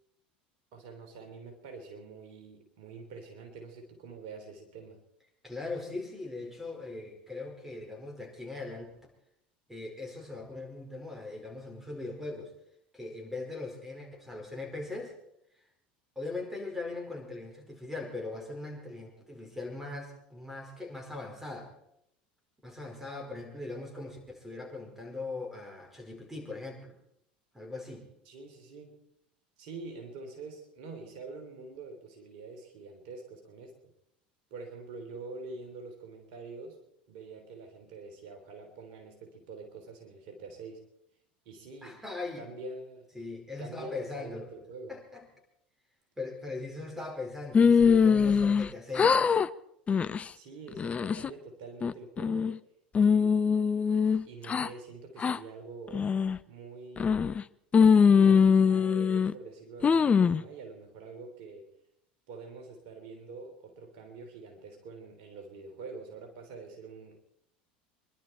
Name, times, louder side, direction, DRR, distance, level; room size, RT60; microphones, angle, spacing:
voice 1, 0.7-5.0 28.2-28.9 29.6-33.9 34.5-36.8 37.1-40.8 41.4-42.0 42.3-43.1 43.6-45.0 50.3-52.5 53.0-53.6 54.2-56.1 56.5-57.3 58.1-61.7 62.3-67.2, right 3 dB, 65° right, 4 dB, 3.3 m, -45 dB
voice 2, 5.4-9.0 9.7-12.5 12.9-15.2 16.1-21.7 22.6-27.0 27.5-28.1 41.8-42.4 43.1-44.5 44.9-45.2 46.2-49.2, left 3 dB, 5° right, 1 dB, 5.1 m, -40 dB
sound 1, 47.5-48.7 48.9-49.5 49.9-50.2 50.7-51.3 51.8-52.6 52.9-54.7 55.2-55.4 55.9-56.4 57.0-57.4 57.7-59.3 59.8-60.4, left 6 dB, 25° left, 0.6 m, -22 dB
25.5 x 12.0 x 4.4 m, 0.75 s
hypercardioid pair, 80°, 5 cm